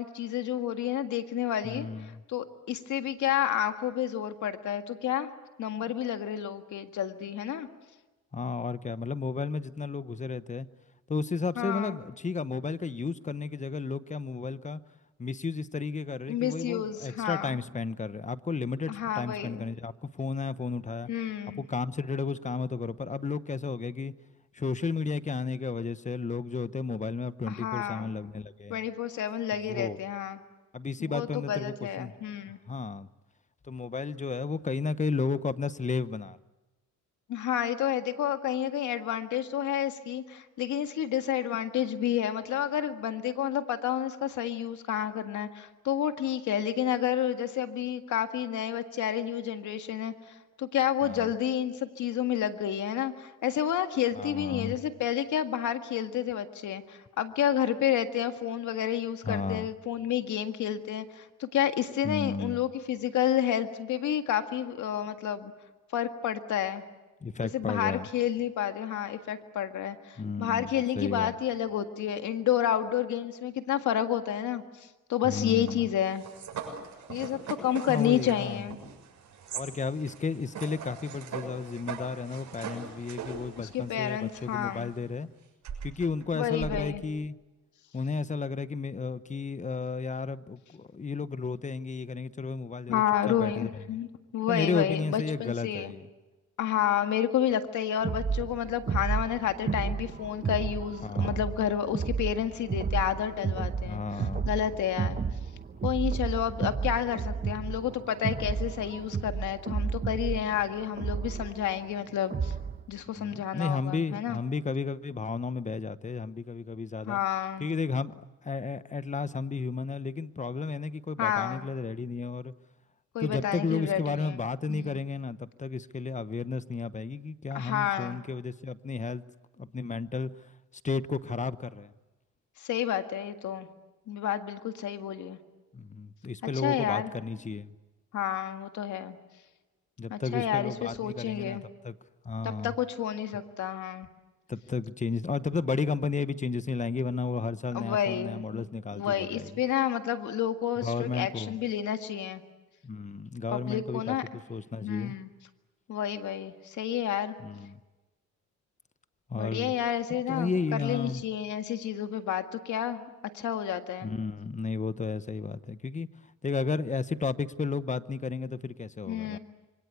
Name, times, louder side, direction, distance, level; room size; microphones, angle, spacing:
voice 1, 0.0-5.3 5.6-7.7 11.6-12.0 16.3-17.6 18.9-19.7 21.1-21.6 27.5-28.1 28.7-30.4 31.0-32.6 37.3-65.5 65.9-66.8 67.4-76.2 77.1-78.8 83.6-84.9 86.3-87.0 92.9-94.1 94.3-95.9 96.6-105.2 105.8-112.5 112.9-114.4 117.1-117.7 121.2-121.7 123.1-124.4 124.7-125.0 127.5-128.2 132.6-133.7 134.1-135.4 136.5-137.1 138.1-139.2 140.1-141.6 142.4-144.1 147.7-148.6 148.9-152.4 153.5-154.2 154.8-155.3 155.9-157.4 159.3-164.1 169.1-169.4, left 10 dB, 75° left, 1.9 m, -30 dB
voice 2, 1.6-2.2 5.8-5.9 8.3-10.7 11.1-14.8 15.2-21.1 21.6-24.1 24.5-28.8 29.7-30.0 30.7-32.1 32.7-33.1 33.7-36.4 51.0-51.3 54.2-54.8 59.2-59.7 62.0-62.6 67.2-68.1 70.2-70.7 71.0-71.3 75.2-75.8 77.9-78.7 79.5-85.3 85.8-87.4 87.9-93.7 94.5-96.1 101.0-101.4 103.8-104.5 113.2-117.2 117.6-118.1 118.4-122.5 123.2-129.2 129.6-130.5 130.8-131.9 135.7-137.7 140.0-141.6 141.8-141.9 142.2-142.7 144.5-149.5 150.8-151.6 152.8-154.1 154.5-155.1 157.4-157.8 159.3-159.7 160.3-161.2 164.0-166.1 166.4-169.4, left 4 dB, 25° left, 0.9 m, -33 dB
sound 1, 75.7-85.0 85.6-86.7, right 6 dB, 70° right, 6.8 m, -41 dB
sound 2, 98.0-112.8, right 5 dB, 30° right, 1.4 m, -32 dB
27.0 x 24.5 x 8.3 m
cardioid pair, 90°, 30 cm